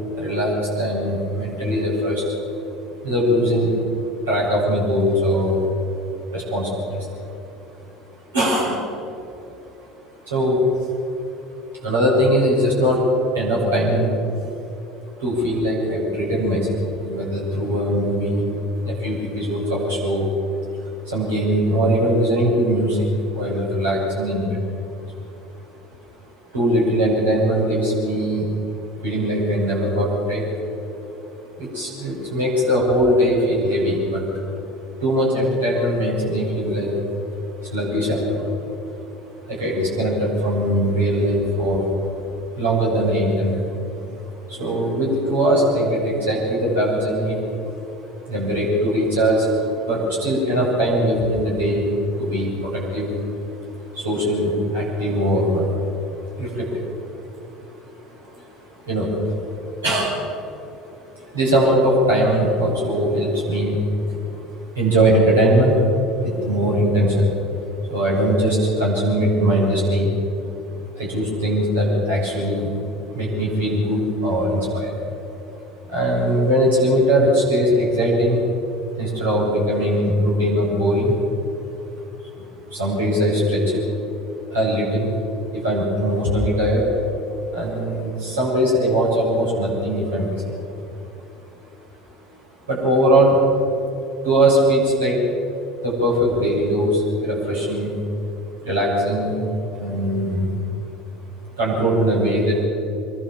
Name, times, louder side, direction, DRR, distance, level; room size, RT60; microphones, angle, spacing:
voice 1, 0.2-2.3 3.0-3.7 4.3-5.7 6.3-7.4 8.3-8.8 10.3-10.9 11.8-14.2 15.2-18.4 18.8-20.3 20.7-20.8 21.1-24.6 25.2-25.3 26.5-28.5 29.0-30.5 31.5-34.2 35.0-36.9 37.6-38.5 39.4-42.2 42.5-44.0 44.5-47.4 48.1-53.4 53.7-57.4 57.8-60.6 60.9-65.9 66.2-70.1 70.9-72.7 73.1-74.9 75.6-78.4 78.9-81.2 82.3-83.8 84.5-85.1 85.5-86.8 87.5-90.6 91.6-91.7 92.7-93.5 94.2-95.2 95.8-97.9 98.6-99.5 99.8-100.5 101.6-102.6, equal, 80° right, -7 dB, 7.4 m, -21 dB
25.5 x 20.5 x 7.5 m, 2.8 s
figure-of-eight pair, 65°, 0 cm